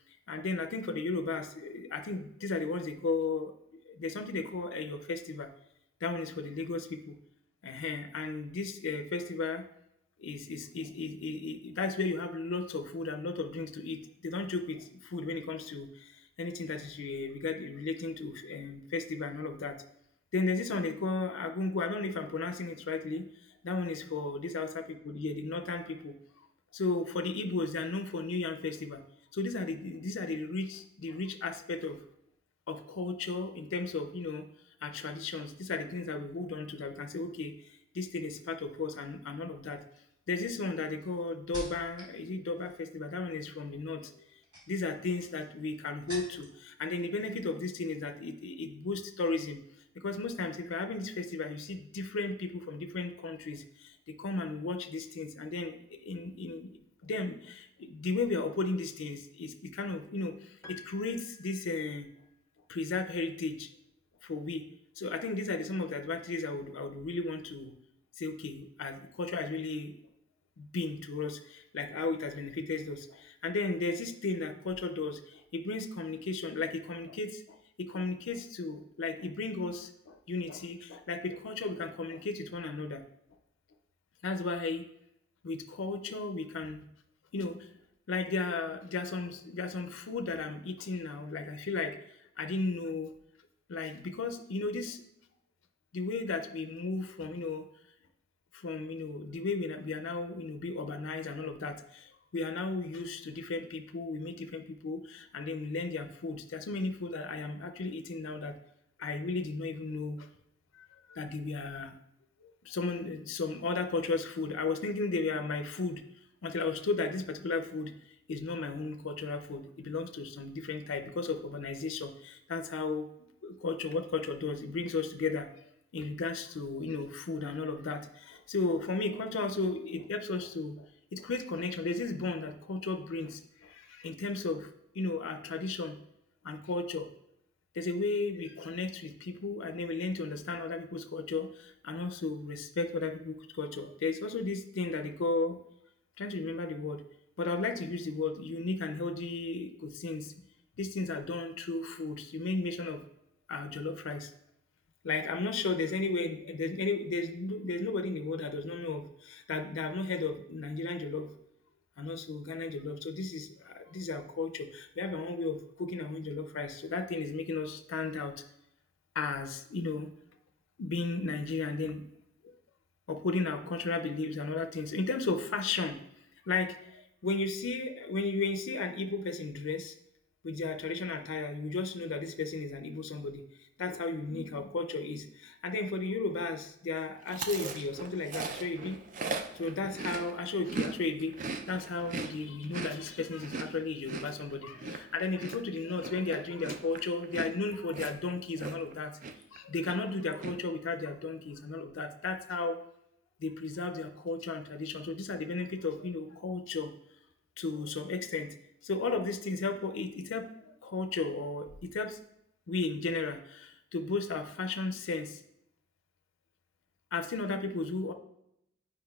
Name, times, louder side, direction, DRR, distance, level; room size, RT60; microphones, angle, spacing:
voice 1, 0.3-3.5 3.9-5.5 6.0-7.2 7.6-9.6 10.2-19.8 20.3-23.3 23.6-26.1 26.7-29.0 29.3-32.0 32.7-34.5 34.8-39.8 40.3-44.2 44.7-49.6 50.0-56.7 57.0-62.1 62.7-63.7 64.2-64.6 65.0-67.7 68.2-69.9 70.6-83.0 84.2-84.8 85.4-86.9 87.3-87.7 88.1-92.0 92.4-93.1 93.7-95.0 95.9-97.7 98.5-108.5 109.0-110.3 110.7-111.9 112.4-116.0 116.4-117.9 118.3-125.5 125.9-134.7 134.9-136.0 136.4-137.1 137.7-145.6 146.2-147.0 147.4-150.3 150.8-153.0 153.5-154.3 155.0-161.3 162.0-168.5 169.2-170.1 170.8-172.0 173.1-176.0 176.4-179.9 180.4-189.0 189.5-199.1 199.5-202.8 203.4-206.9 207.6-208.6 208.8-212.2 212.7-215.4 217.1-218.1, left 3 dB, 75° left, 7 dB, 0.4 m, -35 dB
pulling Al can cover, 38.7-39.1 39.8-42.2 42.5-43.0 44.2-46.6 47.0-47.6 47.9-48.1, equal, 20° right, 1.2 m, -49 dB
Piano, 60.6-62.3, left 6 dB, 15° left, 0.5 m, -52 dB
Chewing mastication, 187.3-190.9 191.2-198.9 199.2-199.6 199.8-200.5, right 3 dB, 40° right, 0.4 m, -39 dB
8.5 x 4.8 x 2.3 m, 0.77 s
head